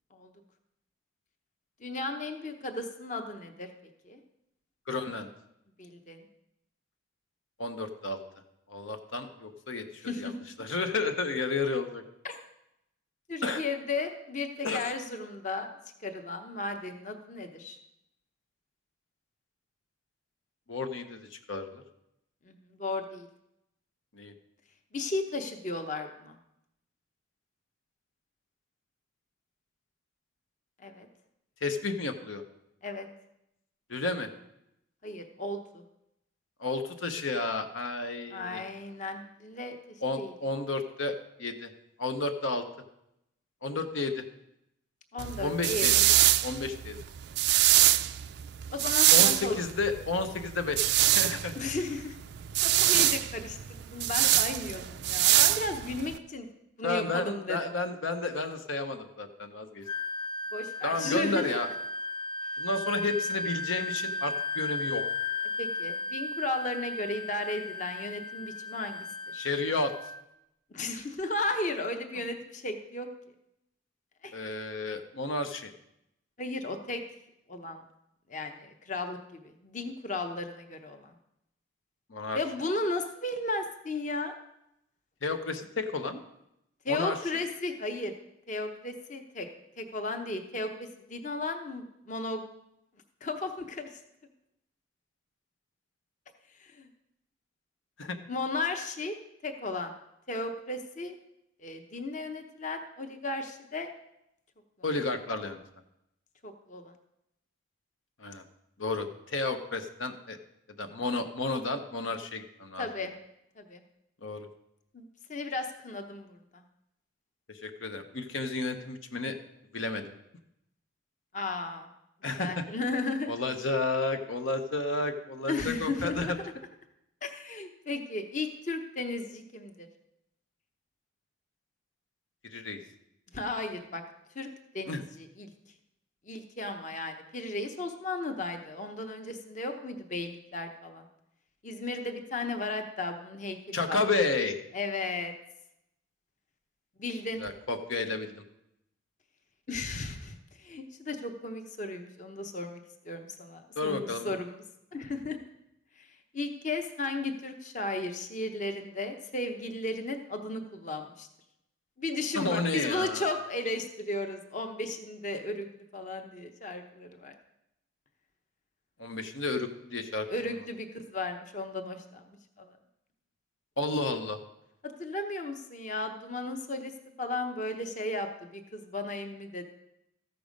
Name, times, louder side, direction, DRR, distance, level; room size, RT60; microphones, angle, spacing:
voice 1, 1.8-3.7 4.0-4.2 5.8-6.3 10.0-10.6 12.2-12.4 13.3-15.7 16.0-17.8 22.5-22.6 22.8-23.3 24.9-26.3 30.8-31.1 32.8-33.1 35.0-35.8 38.3-39.8 40.2-40.3 45.1-45.9 47.8-47.9 48.7-49.6 51.5-52.2 52.6-56.5 56.8-57.6 60.5-61.6 65.6-69.0 69.3-69.5 70.7-73.1 74.2-74.3 76.4-77.0 77.5-77.8 78.3-79.2 79.4-81.1 82.3-84.3 86.8-88.1 88.5-89.5 89.8-92.4 93.2-94.0 96.6-96.9 98.3-99.2 99.4-99.9 100.3-101.1 101.6-103.9 106.4-106.9 112.8-113.1 113.6-113.8 114.9-116.4 121.3-121.9 122.4-123.3 125.5-126.3 127.2-129.9 133.3-134.0 134.3-134.5 134.7-135.5 136.3-141.0 141.6-143.6 143.9-144.0 144.7-145.3 147.0-147.4 149.7-152.8 153.0-154.6 154.9-155.4 156.0-156.1 156.3-161.3 162.0-165.7 165.9-167.3 170.3-172.2 172.6-172.7 175.0-176.9 177.2-179.6, left 2 dB, 40° left, 6 dB, 0.8 m, -35 dB
voice 2, 4.9-5.3 7.6-8.2 8.7-10.3 10.6-12.0 13.4-13.6 14.6-14.9 20.7-21.8 24.1-24.3 31.6-32.4 33.9-34.3 36.6-38.6 40.0-41.7 42.0-42.6 43.6-44.2 45.4-46.1 46.4-47.0 49.1-51.5 56.8-59.8 60.8-61.7 62.6-65.1 69.4-69.9 74.3-75.7 82.1-82.4 85.2-86.2 86.9-87.2 98.0-98.2 104.8-105.6 108.2-108.4 108.8-110.4 110.8-112.9 114.2-114.5 117.5-119.4 119.7-120.1 122.2-122.6 123.3-126.4 132.5-132.8 134.9-135.0 143.7-144.6 147.4-148.4 153.8-154.3 162.3-163.3 169.0-170.3 173.8-174.4, left 3 dB, 80° left, 7 dB, 0.9 m, -32 dB
sound 1, 45.2-56.2, right 14 dB, 55° right, 0.3 m, -24 dB
Wind instrument woodwind instrument, 59.9-70.2, left 2 dB, 20° left, 0.4 m, -35 dB
14.0 x 6.8 x 5.2 m, 0.81 s
head